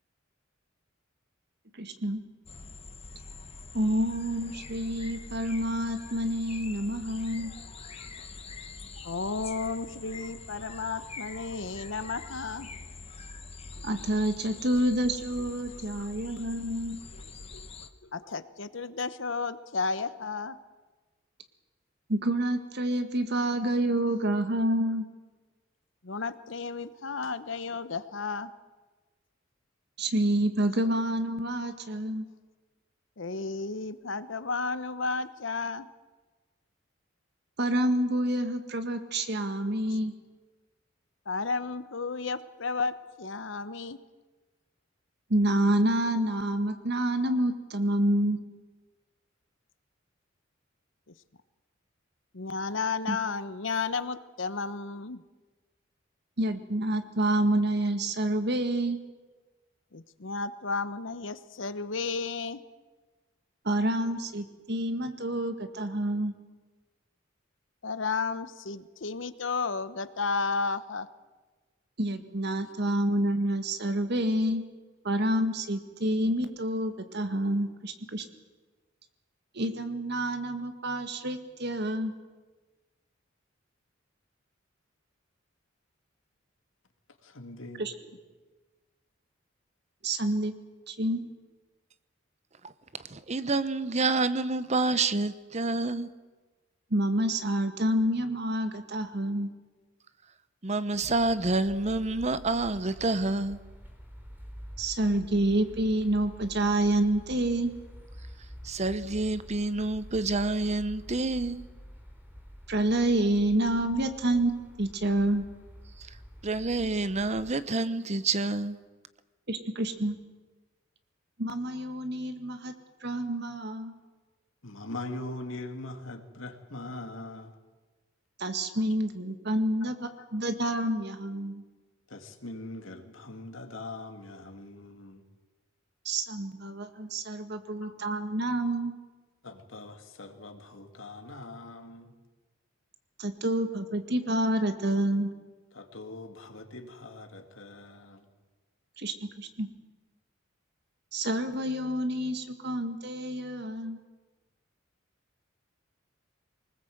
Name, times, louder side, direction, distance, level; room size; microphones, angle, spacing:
voice 1, 1.8-2.2 3.7-7.5 13.8-17.0 22.1-25.0 30.0-32.3 37.6-40.1 45.3-48.4 53.1-53.2 56.4-59.0 63.7-66.3 72.0-74.6 75.0-78.2 79.6-82.1 87.8-87.9 90.0-90.5 90.9-91.2 96.9-99.5 104.8-107.7 112.7-114.5 114.8-115.4 119.5-120.2 121.4-122.7 123.0-123.9 128.4-130.0 130.3-131.6 136.1-139.0 143.2-145.3 149.0-149.7 151.1-154.0, right 1 dB, 55° right, 1.9 m, -28 dB
sound 1, 2.4-17.9, left 4 dB, 30° left, 1.3 m, -45 dB
voice 2, 9.0-12.7 15.8-16.5 17.1-17.2 17.5-17.7 18.0-20.6 26.0-28.5 33.2-35.9 41.3-44.0 52.3-55.2 59.9-62.6 67.8-71.1, left 4 dB, 70° left, 1.0 m, -33 dB
voice 3, 87.2-87.8 124.6-127.6 128.8-128.9 129.8-129.9 130.2-130.3 132.1-135.3 136.6-136.8 137.6-138.2 139.4-142.1 145.7-148.3, left 2 dB, 85° left, 2.3 m, -42 dB
voice 4, 92.6-96.1 100.6-103.6 108.6-111.7 116.0-116.2 116.4-118.8, right 3 dB, 35° right, 0.9 m, -28 dB
sound 2, 101.0-117.5, equal, 10° right, 3.5 m, -47 dB
24.0 x 20.0 x 7.9 m
head